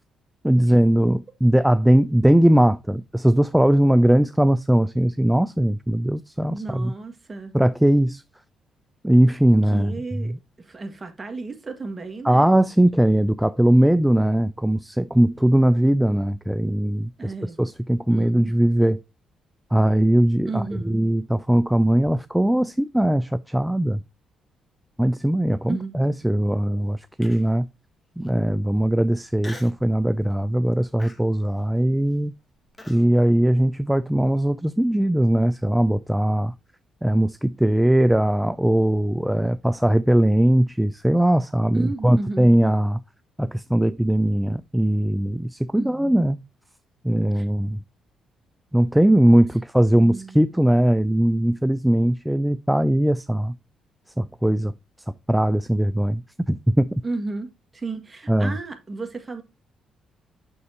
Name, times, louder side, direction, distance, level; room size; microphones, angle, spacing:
voice 1, 0.4-6.9 7.5-8.2 9.0-10.4 12.2-19.0 19.7-24.0 25.0-27.7 28.2-32.3 32.9-36.5 37.0-43.0 43.4-46.4 47.0-47.8 48.7-53.5 54.2-54.7 55.3-56.2 56.5-57.0 58.3-58.5, right 1 dB, 5° right, 0.3 m, -20 dB
voice 2, 6.5-7.6 9.7-12.5 17.2-17.6 18.1-18.5 20.5-21.0 25.7-26.0 41.7-42.5 45.8-46.2 47.3-47.5 49.9-50.5 57.0-59.4, right 3 dB, 25° right, 1.7 m, -33 dB
Human voice, 27.2-27.6 28.2-28.3 29.4-29.9 30.3-30.6 31.0-33.1, left 2 dB, 20° left, 1.6 m, -44 dB
7.0 x 6.3 x 2.7 m
cardioid pair, 90°, 0 cm